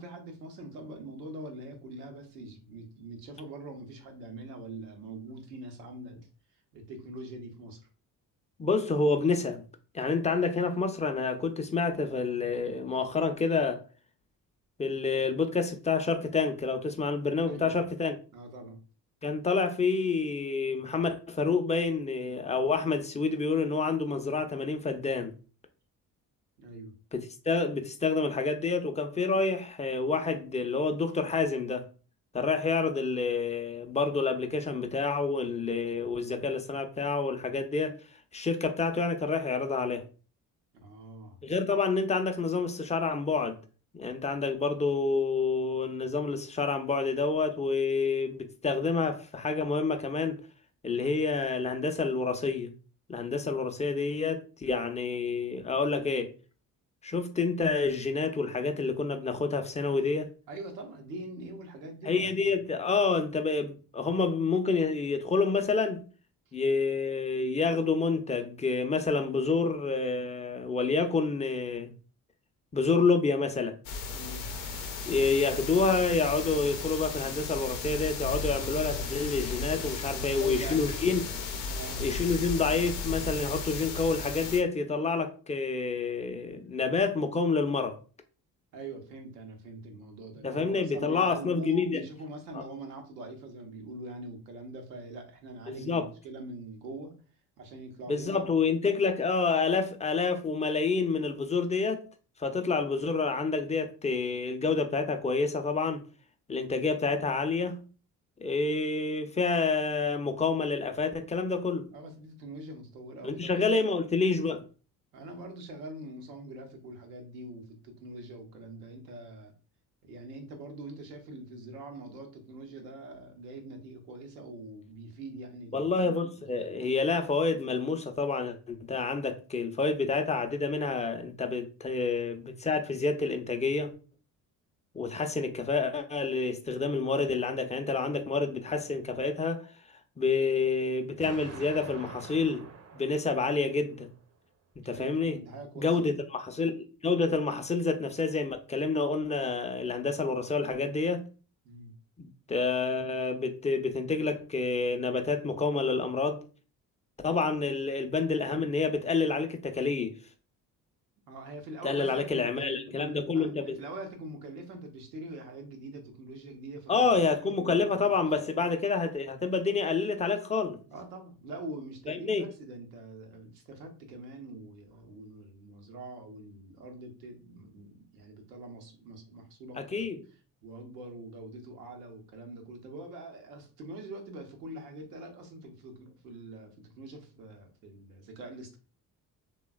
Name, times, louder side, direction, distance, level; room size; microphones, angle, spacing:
voice 1, 0.0-6.3 6.7-7.8 17.4-17.7 18.3-18.8 26.6-26.9 40.7-41.5 60.5-62.5 74.1-74.5 80.1-81.0 81.7-82.0 86.6-86.8 88.7-97.1 97.6-98.5 111.9-113.8 115.1-119.5 120.0-125.9 126.4-126.7 144.9-146.2 147.3-147.4 151.6-151.9 161.3-168.6 170.9-180.1 180.6-188.8, right 2 dB, 90° right, 0.7 m, -44 dB
voice 2, 8.6-9.6 9.9-13.8 14.8-18.2 19.2-25.3 27.1-31.9 32.3-38.0 38.3-40.1 41.4-43.6 43.9-50.4 50.8-52.7 53.1-56.3 57.0-60.3 62.1-66.0 66.5-71.9 72.7-73.8 75.1-81.2 82.0-88.0 90.4-92.0 92.5-92.6 95.7-96.1 98.1-102.1 102.4-106.1 106.5-107.8 108.4-111.9 113.2-114.6 125.7-133.9 134.9-139.7 140.2-142.7 142.9-144.1 144.9-145.4 145.8-151.3 152.2-156.4 157.2-160.2 161.8-163.8 166.9-170.8 172.1-172.5 179.8-180.2, left 4 dB, 15° left, 0.4 m, -28 dB
sound 1, 73.8-84.6, left 4 dB, 90° left, 0.6 m, -35 dB
Explosion, 141.2-144.2, right 5 dB, 35° right, 0.5 m, -46 dB
3.1 x 2.2 x 2.2 m
hypercardioid pair, 50°, 46 cm